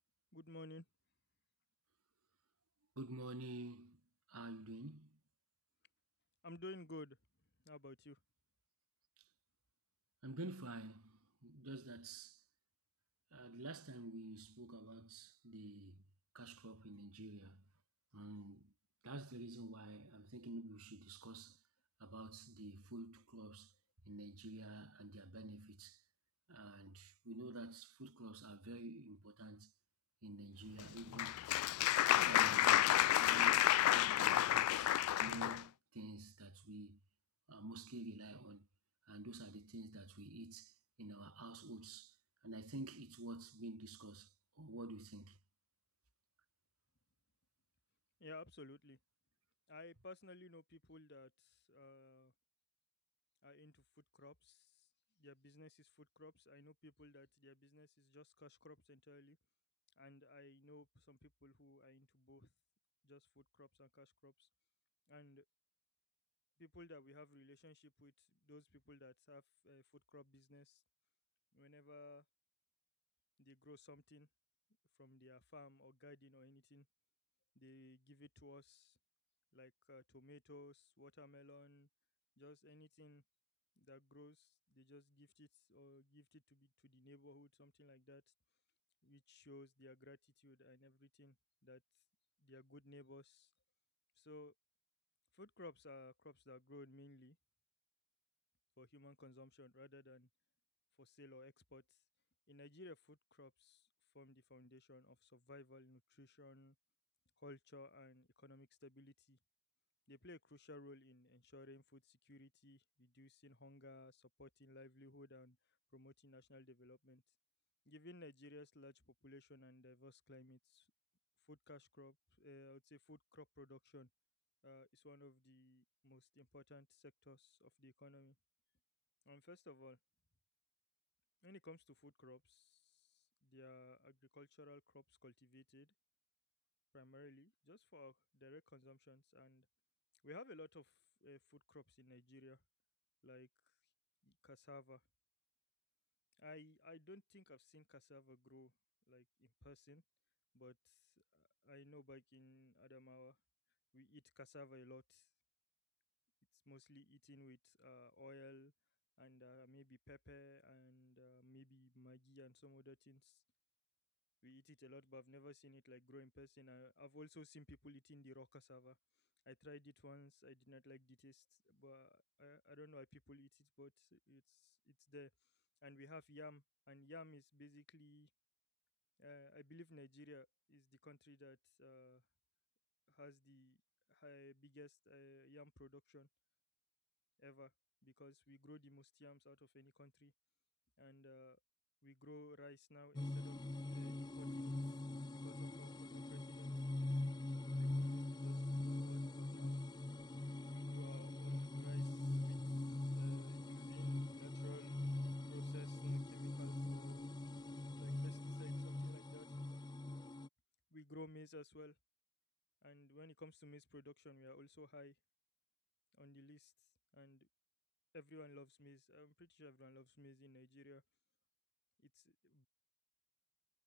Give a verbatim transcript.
Good morning. Good morning. How are you doing? I'm doing good. How about you? I'm doing fine. Just that uh, the last time we spoke about the cash crop in Nigeria, and that's the reason why I'm thinking maybe we should discuss about the food crops in Nigeria and their benefits. And we know that food crops are very important in Nigeria, even um, when when things that we uh, mostly rely on, and those are the things that we eat in our households. And I think it's what's being discussed. Or what do you think? Yeah, absolutely. I personally know people that uh, are into food crops. Their business is food crops. I know people that their business is just cash crops entirely. And I know some people who are into both, just food crops and cash crops. And people that we have relationship with, those people that have a food crop business, whenever they grow something from their farm or garden or anything, they give it to us, like uh, tomatoes, watermelon, just anything that grows. They just gift it or gift it to be to the neighborhood, something like that, which shows their gratitude and everything, that they are good neighbors. So food crops are crops that are grown mainly for human consumption rather than for sale or export. In Nigeria, food crops form the foundation of survival, nutrition, culture, and economic stability. They play a crucial role in ensuring food security, reducing hunger, supporting livelihood, and promoting national development. Given Nigeria's large population and diverse climates, food cash crop, uh, I would say food crop production uh, is one of the most important sectors of the economy. And first of all, when it comes to food crops, they are agricultural crops cultivated primarily just for direct consumptions, and we have a lot of uh, food crops in Nigeria, like cassava. I I don't think I've seen cassava grow like in person, but uh, I know back in Adamawa we eat cassava a lot. It's mostly eaten with uh, oil and uh, maybe pepper and uh, maybe maggi and some other things. We eat it a lot, but I've never seen it like grow in person. I, I've also seen people eating the raw cassava. I tried it once. I did not like the taste, but I, I don't know why people eat it, but it's it's there. And we have yam, and yam is basically, uh, I believe Nigeria is the country that uh, has the high, biggest uh, yam production ever, because we grow the most yams out of any country, and uh, we grow rice now instead of uh, importing it because of our former president refused to just import something. We do our own rice with uh, using natural process, no chemicals or like pesticides, something like that. We grow maize as well, and when it comes to maize production, we are also high on the list, and everyone loves maize. I'm pretty sure everyone loves maize in Nigeria. It's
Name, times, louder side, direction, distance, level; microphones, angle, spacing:
voice 1, 0.3-0.9 6.4-7.2 7.6-8.2 48.2-49.0 49.7-52.3 53.4-54.9 55.2-59.4 60.0-62.5 63.0-64.5 65.1-65.5 66.6-70.8 71.5-72.2 73.4-74.3 75.0-76.9 77.6-79.0 79.5-81.9 82.4-83.2 83.8-88.2 89.0-91.4 91.6-91.8 92.4-93.5 94.2-94.5 95.3-97.4 98.8-100.3 101.0-102.0 102.5-103.9 104.1-106.8 107.4-109.4 110.1-115.6 115.9-117.2 117.9-120.9 121.5-124.1 124.6-128.4 129.3-130.0 131.4-133.0 133.4-135.9 136.9-139.7 140.2-140.9 141.2-142.6 143.2-143.5 144.2-145.0 146.4-148.7 149.1-150.0 150.5-153.4 153.9-155.3 156.7-158.7 159.2-163.4 164.4-169.0 169.5-175.3 175.8-178.3 179.2-182.2 183.1-183.8 184.1-186.3 187.4-187.7 188.0-190.3 191.0-191.6 192.0-193.6 193.9-194.8 195.3-196.7 197.8-199.8 200.7-204.9 205.5-207.3 207.9-209.6 210.9-212.0 212.8-215.2 216.2-216.7 217.1-217.5 218.1-221.0 222.0-222.7, left 2 dB, 50° left, 3.4 m, -58 dB
voice 2, 3.0-4.0 4.3-5.2 9.2-9.3 10.2-12.4 13.3-16.0 16.3-17.6 18.1-18.7 19.0-21.6 22.0-23.7 24.0-26.0 26.5-29.7 30.2-31.4 32.0-37.0 37.5-38.7 39.0-42.2 42.4-45.4, right 2 dB, 80° right, 3.4 m, -50 dB
Applause, 30.8-35.6, left 13 dB, 80° left, 0.3 m, -31 dB
sound 1, 193.2-210.5, left 2 dB, 20° left, 0.5 m, -42 dB
head